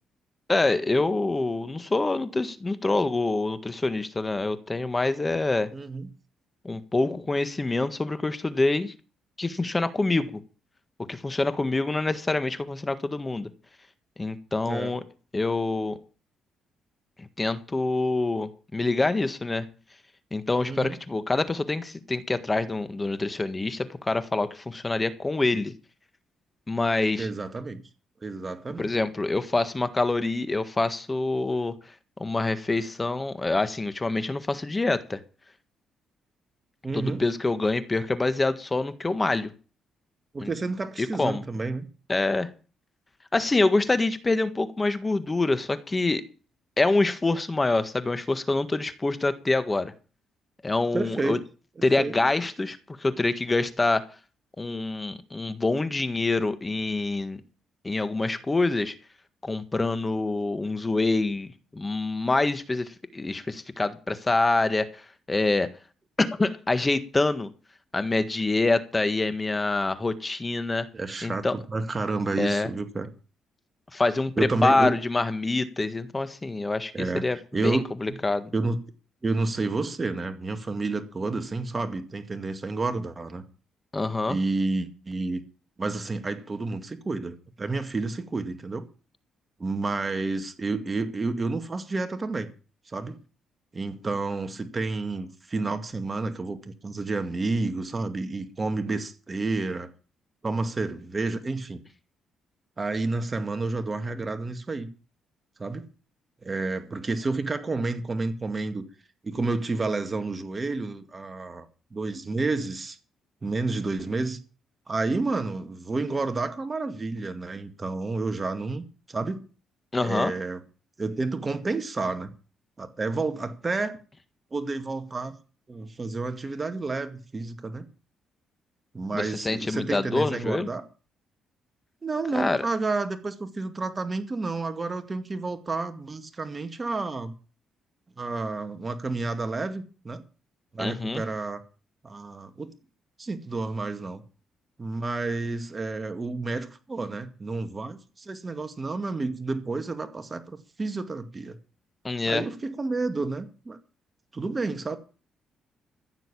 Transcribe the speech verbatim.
É, eu não sou nutri- nutrólogo ou nutricionista, né? Eu tenho mais é Uhum. um pouco conhecimento sobre o que eu estudei que funciona comigo. O que funciona comigo não é necessariamente o que vai funcionar com todo mundo. É. Então, eu tento me ligar nisso, né? Então, eu espero que, Uhum. tipo, cada pessoa tem que, se- tem que ir atrás do, do nutricionista pro cara falar o que funcionaria com ele. Mas, Exatamente. por Exatamente. exemplo, eu faço uma caloria, eu faço uma refeição. Assim, ultimamente eu não faço dieta. Todo o Uhum. peso que eu ganho e perco é baseado só no que eu malho Porque você não está e precisando como. também, né? É. Assim, eu gostaria de perder um pouco mais de gordura, só que é um esforço maior, sabe? É um esforço que eu não estou disposto a ter agora. É um. Eu Perfeito. teria Perfeito. gastos, porque eu teria que gastar um, um bom dinheiro em, em algumas coisas, comprando um whey mais especi- especificado para essa área, é, ajeitando a minha dieta e a minha rotina. É chato Então, pra caramba isso, é viu, cara? fazer um Eu também, preparo de eu, marmitas. Então, assim, eu acho que é, seria bem eu, complicado. eu não, eu não sei você, né? Minha família toda, assim, sabe, tem tendência a engordar, né? Aham. E, e, mas assim, aí todo mundo se cuida. Até minha filha se cuida, entendeu? Mas eu, eu, eu, eu não faço dieta também, sabe? Então, se tem final de semana que eu vou para casa de amigos, sabe? E come besteira, toma cerveja, enfim. Aí na semana eu já dou uma regrada nisso aí, sabe? É porque se eu ficar comendo, comendo, comendo, e como eu tive a lesão no joelho há dois meses, menos de dois meses, aí, mano, vou engordar com uma maravilha, né? Então eu já não, sabe? Aham. Eu tento compensar, né? Até, vol até poder voltar a fazer uma atividade leve, física, né? Você Mas sente você tem muita dor tendência no a joelho? engordar? Não, não. Cara, Ah, depois que eu fiz o tratamento, não. Agora eu tenho que voltar basicamente a, a uma caminhada leve, né? Para uhum. recuperar a, o não sinto dor mais, não. Mas é, o médico falou, né? Não vai fazer esse negócio, não, meu amigo. Depois você vai passar para fisioterapia. Aí eu É. fiquei com medo, né? Mas tudo bem, sabe?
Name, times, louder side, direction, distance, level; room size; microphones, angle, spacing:
voice 1, 0.5-5.7 6.6-8.9 9.4-10.4 11.1-13.5 14.2-15.0 15.3-16.0 17.2-19.6 20.3-25.7 26.7-27.3 28.8-31.7 32.2-35.2 36.9-39.5 40.4-40.5 41.2-41.4 42.1-42.5 43.3-46.2 46.8-49.9 50.6-51.4 51.8-54.0 54.6-57.4 57.8-58.9 59.4-61.5 61.7-65.0 65.3-65.7 66.2-67.5 67.9-70.9 71.2-71.5 72.4-72.7 73.9-76.9 77.2-78.5 83.9-84.4 119.9-120.3 129.1-130.7 132.3-132.6 140.8-141.2 152.0-152.4, left 2 dB, 20° left, 1.6 m, -26 dB
voice 2, 5.7-6.1 14.7-14.9 20.7-21.0 27.2-27.8 28.2-28.9 36.8-37.2 40.3-41.9 50.9-51.4 52.0-52.2 70.9-73.1 74.4-74.9 76.9-77.8 78.5-78.8 79.2-83.4 84.3-85.4 85.8-88.8 89.6-92.5 92.9-93.2 93.7-99.9 100.4-101.8 102.8-104.9 105.6-105.9 106.4-108.9 109.2-111.7 111.9-113.0 113.4-114.4 114.9-119.4 120.0-120.6 121.0-122.3 122.8-124.0 124.5-125.4 125.7-127.9 128.9-130.8 132.0-137.3 138.2-140.2 140.7-141.6 142.0-142.7 143.2-144.2 144.8-151.6 152.3-153.8 154.3-155.0, right 3 dB, 30° right, 2.1 m, -30 dB
15.5 x 6.9 x 8.5 m
cardioid pair, 90°, 0 cm